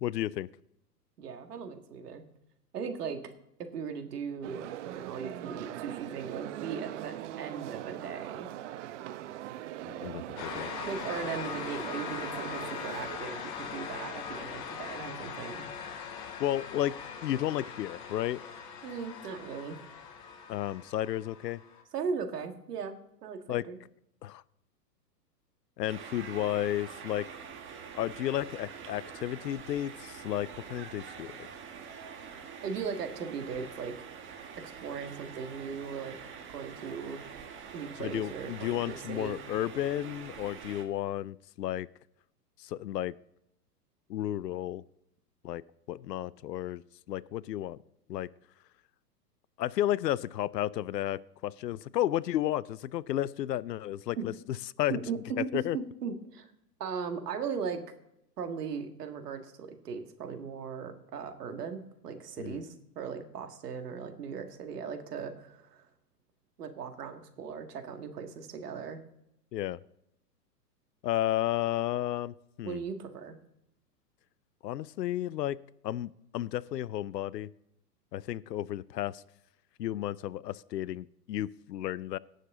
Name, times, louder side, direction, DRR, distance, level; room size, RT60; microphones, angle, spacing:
voice 1, 0.0-0.5 9.9-10.7 16.4-17.0 17.2-18.4 20.5-21.6 23.5-23.7 24.2-24.4 25.8-27.3 27.9-31.4 38.0-41.9 42.6-43.2 44.1-44.8 45.4-45.6 45.9-46.8 47.1-47.8 48.1-48.3 49.6-54.3 54.8-55.0 55.4-55.8 62.4-62.6 69.5-69.8 71.0-72.8 74.6-75.6 75.8-77.5 78.1-79.2 79.8-82.2, left 13 dB, 80° left, 20 dB, 0.6 m, -32 dB
voice 2, 1.2-2.2 2.7-3.2 3.6-8.5 10.9-15.7 18.8-19.8 21.9-23.0 23.2-23.8 32.6-33.9 34.2-36.2 36.5-37.2 37.7-39.4 54.2-54.3 54.9-55.5 55.7-56.5 56.8-57.8 58.4-65.9 66.6-69.0 72.6-73.4, right 6 dB, 70° right, 6 dB, 1.9 m, -38 dB
sound 1, 4.4-13.2, right 13 dB, 45° right, 0.8 m, -41 dB
sound 2, 10.4-21.8, left 6 dB, 10° left, 0.3 m, -41 dB
sound 3, 25.9-40.9, right 7 dB, 25° right, 1.5 m, -45 dB
17.5 x 6.6 x 3.8 m, 0.80 s
hypercardioid pair, 110°, 49 cm